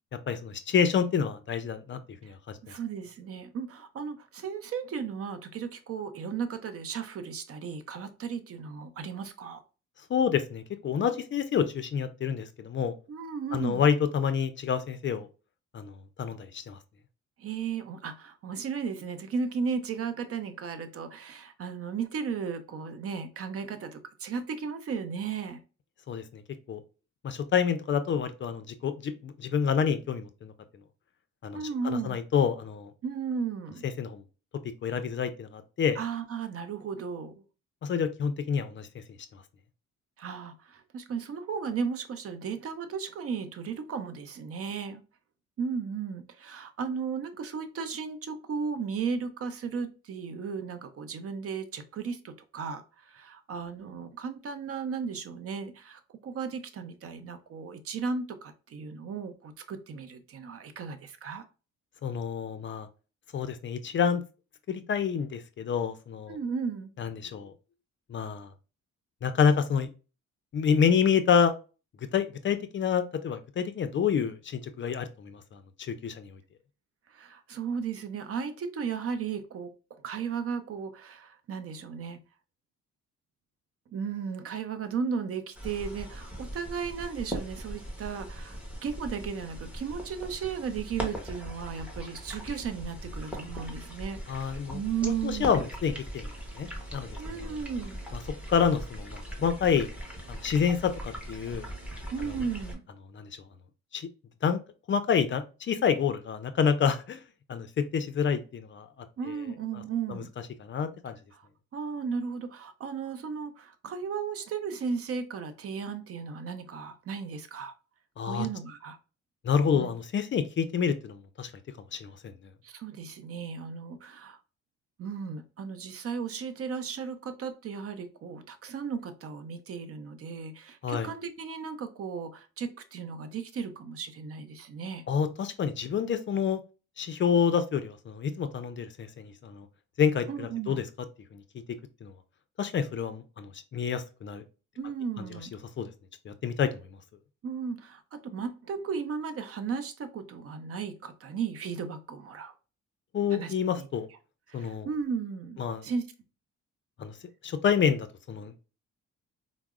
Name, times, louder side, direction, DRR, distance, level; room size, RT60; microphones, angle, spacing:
voice 1, 0.3-2.8 10.1-12.9 13.5-15.3 15.7-16.8 26.1-26.4 26.7-26.8 27.2-30.5 31.4-32.9 34.0-34.2 34.8-36.0 37.8-38.9 62.0-62.9 63.3-64.2 64.7-66.4 67.0-67.5 68.1-68.5 69.2-69.9 70.5-71.5 72.1-76.4 94.3-96.3 96.6-97.6 98.5-99.9 100.3-101.7 102.2-102.4 103.1-103.3 103.9-104.1 104.4-104.6 104.9-107.2 107.5-108.9 109.3-109.4 110.1-110.2 110.6-111.2 118.2-118.5 119.4-121.5 121.9-122.3 130.8-131.1 135.1-136.6 137.0-139.7 140.0-140.8 141.3-141.4 142.0-142.1 142.6-144.4 145.2-145.3 145.8-145.9 146.3-146.7 153.1-154.1 154.5-154.9 155.6-155.8 157.0-157.1 157.4-158.6, left 7 dB, 40° left, 11 dB, 0.4 m, -28 dB
voice 2, 2.6-9.6 13.1-13.8 17.4-25.6 31.5-32.2 33.0-33.8 36.0-37.3 40.2-45.0 45.6-61.4 66.3-66.9 77.1-79.7 80.0-82.2 83.9-95.6 97.2-98.0 102.1-102.8 109.2-110.3 111.3-117.7 118.2-119.0 119.7-119.9 122.6-124.4 125.0-135.0 140.3-140.8 144.8-145.5 147.4-152.5 153.3-153.9 154.5-156.0, right 6 dB, 50° right, 9 dB, 0.6 m, -35 dB
sound 1, 85.6-102.7, right 1 dB, 5° right, 0.9 m, -40 dB
4.5 x 2.0 x 2.3 m, 0.33 s
cardioid pair, 90°, 30 cm